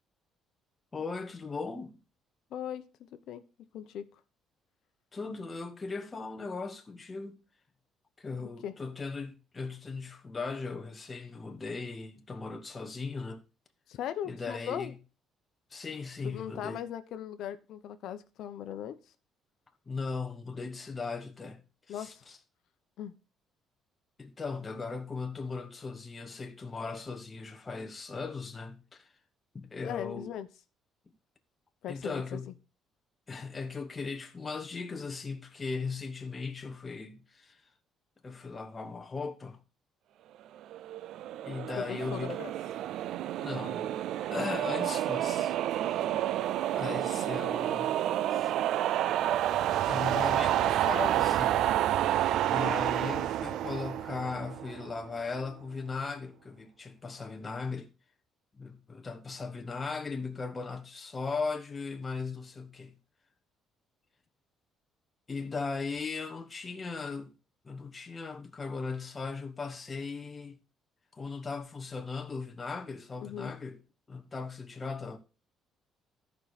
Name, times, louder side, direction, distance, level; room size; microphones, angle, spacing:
voice 1, 0.9-2.0 5.1-7.4 8.2-13.4 14.2-14.9 15.7-16.8 19.9-21.6 21.9-22.4 24.2-29.1 29.5-30.3 31.9-32.5 33.3-37.6 38.2-39.6 41.4-42.4 43.4-44.0 44.3-45.6 45.8-46.2 46.7-48.0 48.3-48.5 49.9-51.6 52.4-57.9 58.5-63.0 65.3-67.3 67.6-70.6 71.1-73.8 74.1-75.2, left 4 dB, 20° left, 1.1 m, -38 dB
voice 2, 2.5-2.9 3.1-3.4 3.7-4.2 8.4-8.7 13.9-14.9 16.2-19.0 21.9-22.2 23.0-23.1 29.8-30.5 31.8-32.4 41.7-42.5 73.2-73.5, left 10 dB, 65° left, 0.9 m, -39 dB
sound 1, 40.7-55.0, right 12 dB, 65° right, 0.3 m, -29 dB
14.0 x 4.8 x 4.1 m
cardioid pair, 160°, 0 cm